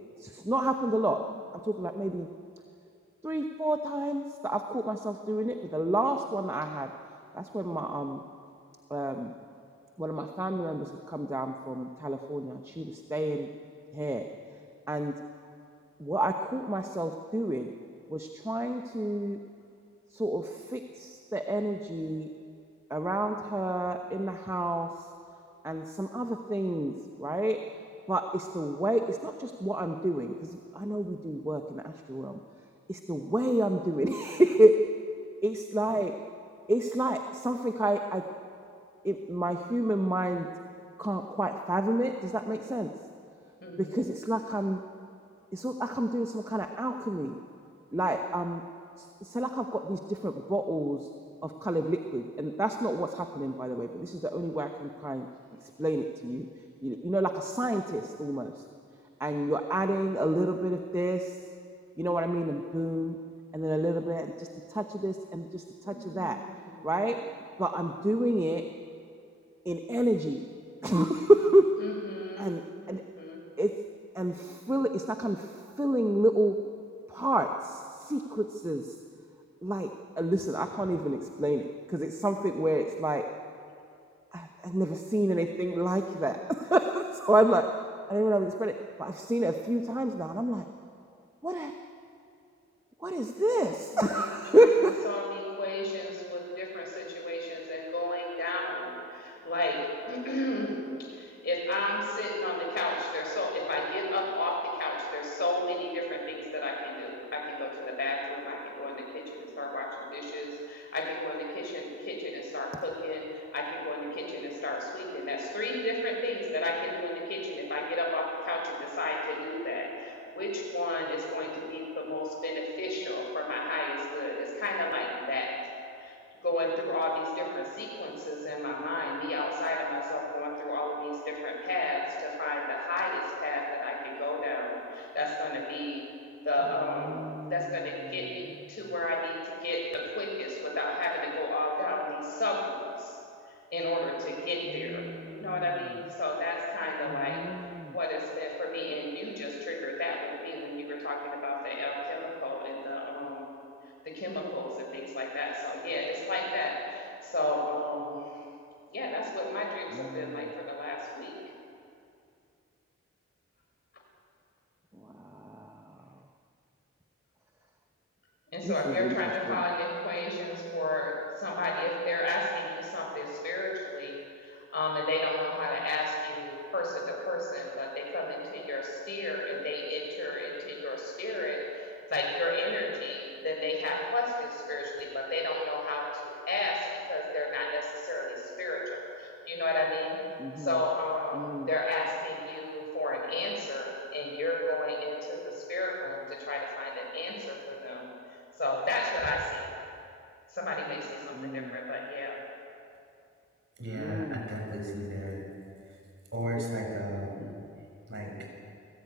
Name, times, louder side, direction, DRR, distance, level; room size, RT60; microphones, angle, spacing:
voice 1, 0.2-1.2 1.5-2.3 3.2-6.9 7.3-8.2 8.9-9.3 10.0-13.5 13.9-14.2 14.9-15.1 16.0-17.7 18.1-19.4 20.1-22.3 22.9-25.1 25.6-27.6 28.1-32.4 32.9-34.7 35.4-36.1 36.7-38.2 39.0-40.5 41.0-42.9 43.8-44.8 45.5-47.4 47.9-48.6 49.0-51.1 51.4-55.3 55.5-56.4 56.8-58.6 59.2-61.4 62.0-63.2 63.5-66.4 66.8-67.2 67.6-68.6 69.6-70.4 70.8-71.7 72.4-72.6 72.9-73.0 73.6-73.7 74.1-76.5 77.1-79.0 79.6-79.9 80.2-83.3 84.3-87.7 88.1-90.6 91.4-91.7 93.0-95.1 136.6-138.7 144.6-146.1 147.1-148.0 159.9-160.4 165.0-166.0 168.6-169.6 190.4-190.8 191.3-191.7 201.3-201.7 203.9-204.4 206.6-206.7, right 1 dB, 15° right, 5 dB, 1.0 m, -29 dB
voice 2, 43.6-44.0 65.8-66.9 71.8-72.5 72.9-73.4 93.9-94.3 95.0-125.7 126.0-126.1 126.4-136.0 136.4-137.2 137.5-143.2 143.7-147.5 147.9-153.5 154.0-158.2 158.9-161.4 168.5-190.2 190.6-198.0 198.6-199.7 200.5-202.4, left 2 dB, 50° left, 1 dB, 5.9 m, -33 dB
voice 3, 203.8-205.4 206.3-207.5 208.1-208.3, equal, 65° right, 1 dB, 6.6 m, -35 dB
29.0 x 19.5 x 9.5 m, 2.4 s
head